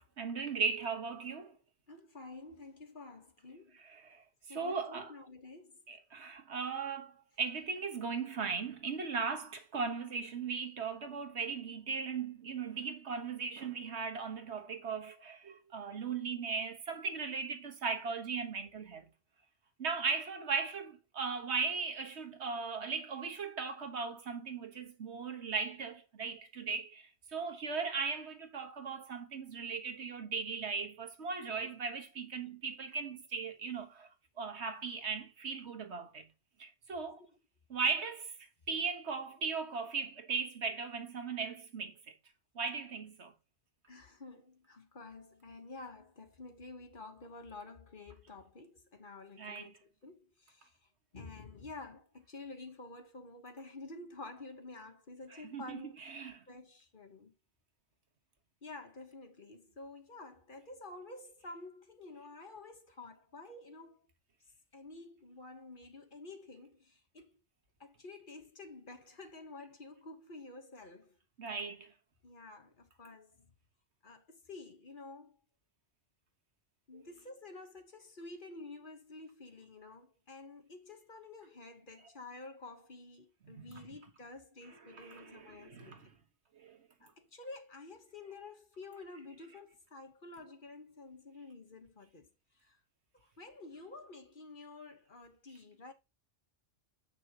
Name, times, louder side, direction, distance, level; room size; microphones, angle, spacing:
voice 1, 0.2-1.6 3.8-4.2 4.5-5.1 5.9-19.0 19.8-34.1 34.4-36.2 36.6-37.2 37.7-38.3 38.7-41.9 42.5-43.3 49.4-49.7 55.5-56.4 71.4-71.9 83.5-83.8 84.9-86.1 86.6-86.8, right 5 dB, 70° right, 1.5 m, -38 dB
voice 2, 1.9-3.8 4.5-5.8 25.4-25.5 31.6-31.7 37.2-37.4 43.9-50.8 51.1-56.0 56.5-57.3 58.6-64.1 64.7-67.4 67.8-71.1 72.2-73.5 74.0-75.4 76.9-86.0 87.0-92.3 92.5-92.8 93.1-95.9, left 3 dB, 45° left, 1.3 m, -50 dB
7.9 x 5.7 x 2.9 m
omnidirectional pair, 1.2 m